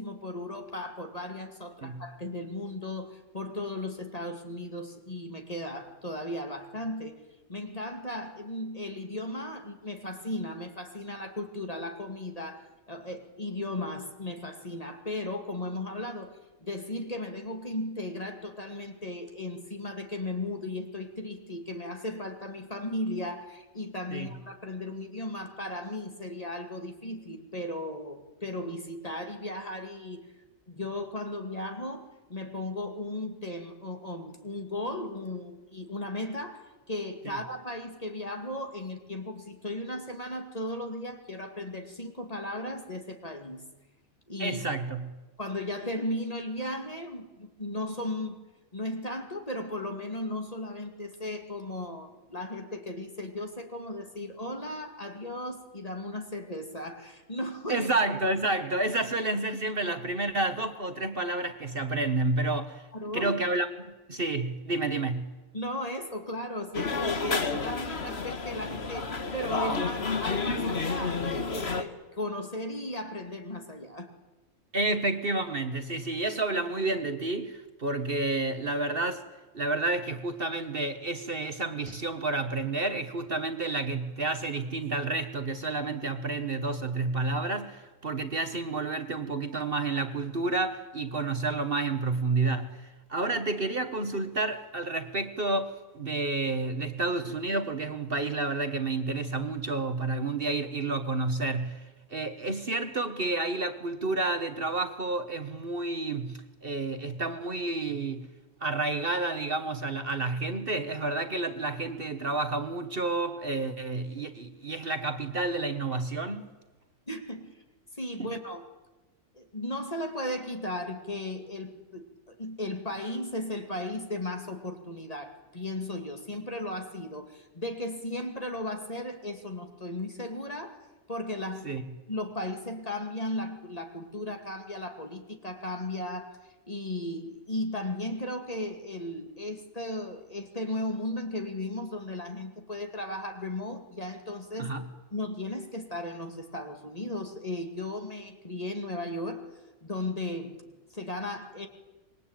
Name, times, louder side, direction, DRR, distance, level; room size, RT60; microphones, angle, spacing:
voice 1, 0.0-7.2 7.5-30.3 30.7-43.7 44.3-44.6 45.4-48.4 48.7-57.9 62.9-63.4 65.5-74.1 117.1-117.5 118.0-118.6 119.3-130.8 131.1-131.7 132.1-136.4 136.7-144.7 145.1-149.5 149.8-151.7, left 1 dB, 25° left, 5 dB, 2.4 m, -36 dB
voice 2, 44.4-45.2 57.7-62.8 63.1-65.3 74.7-79.2 79.5-108.3 108.6-116.5 118.2-118.3 131.6-131.8 144.6-144.9, right 3 dB, 45° right, 8 dB, 1.5 m, -30 dB
sound 1, 66.7-71.8, left 4 dB, 50° left, 1.8 m, -30 dB
26.0 x 22.0 x 9.0 m, 1.1 s
omnidirectional pair, 1.5 m